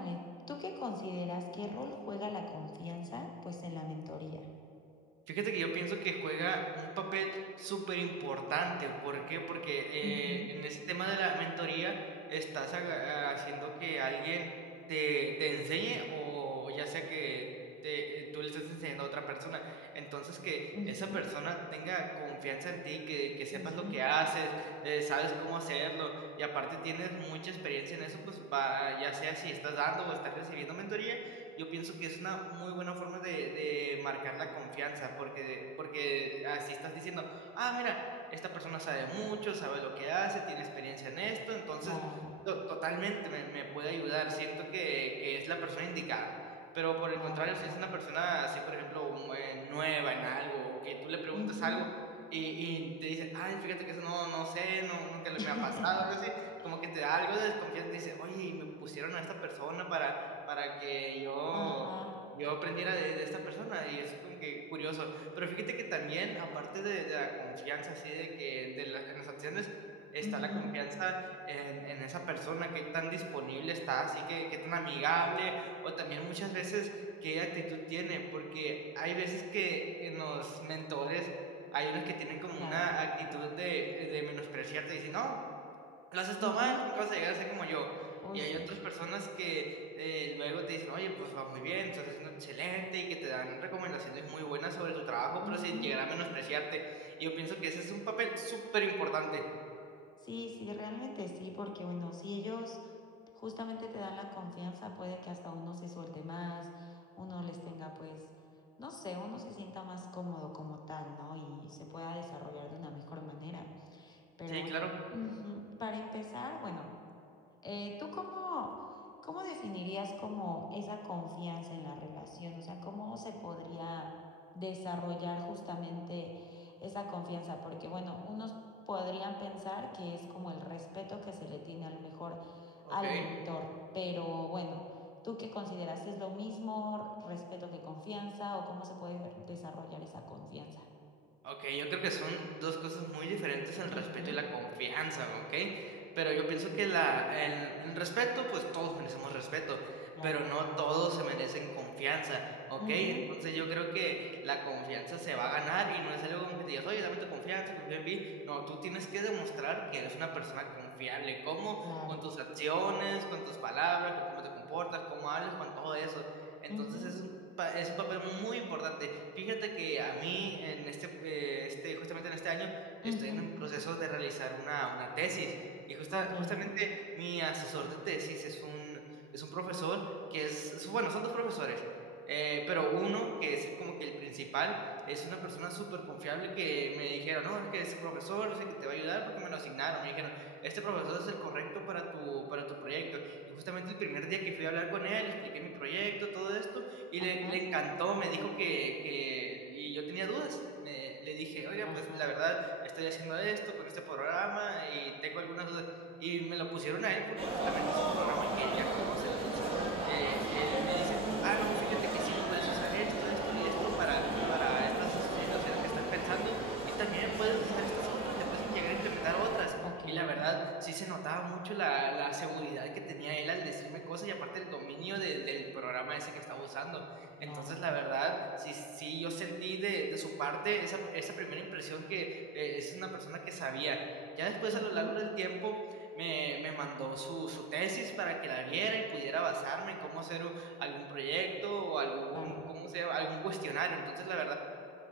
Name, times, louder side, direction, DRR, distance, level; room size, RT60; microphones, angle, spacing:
voice 1, 0.0-4.5 10.0-10.5 20.7-21.2 23.5-24.0 41.8-42.4 47.1-47.9 51.3-51.8 55.4-56.1 56.6-56.8 61.5-62.1 70.2-70.7 82.6-82.8 86.4-86.8 88.2-88.7 95.4-95.9 100.2-103.0 103.3-108.3 108.8-116.9 117.6-124.1 124.5-128.6 128.9-133.7 133.9-140.9 143.9-144.4 150.2-150.4 152.8-153.2 161.8-162.2 166.7-167.1 173.0-173.5 176.1-176.7 197.2-197.6 201.8-202.2 219.8-220.5 227.4-227.8 234.7-235.3 242.3-242.7, left 3 dB, 20° left, 4 dB, 0.6 m, -42 dB
voice 2, 5.3-12.0 12.3-14.5 14.9-17.5 17.8-38.0 38.3-42.0 42.5-46.3 46.7-51.8 52.3-61.9 62.4-69.7 70.1-81.3 81.7-85.4 86.1-99.4 114.5-114.9 132.8-133.3 141.4-161.8 162.1-167.3 167.6-175.5 175.9-176.9 177.2-179.0 179.3-180.0 180.3-181.8 182.3-184.8 185.1-205.8 206.2-207.2 207.7-209.7 210.1-219.7 220.1-234.0 234.4-244.5, right 5 dB, 65° right, 5 dB, 0.8 m, -37 dB
sound 1, 207.4-219.7, right 2 dB, 30° right, 1.0 m, -35 dB
7.8 x 5.4 x 4.1 m, 2.7 s
cardioid pair, 120°, 20 cm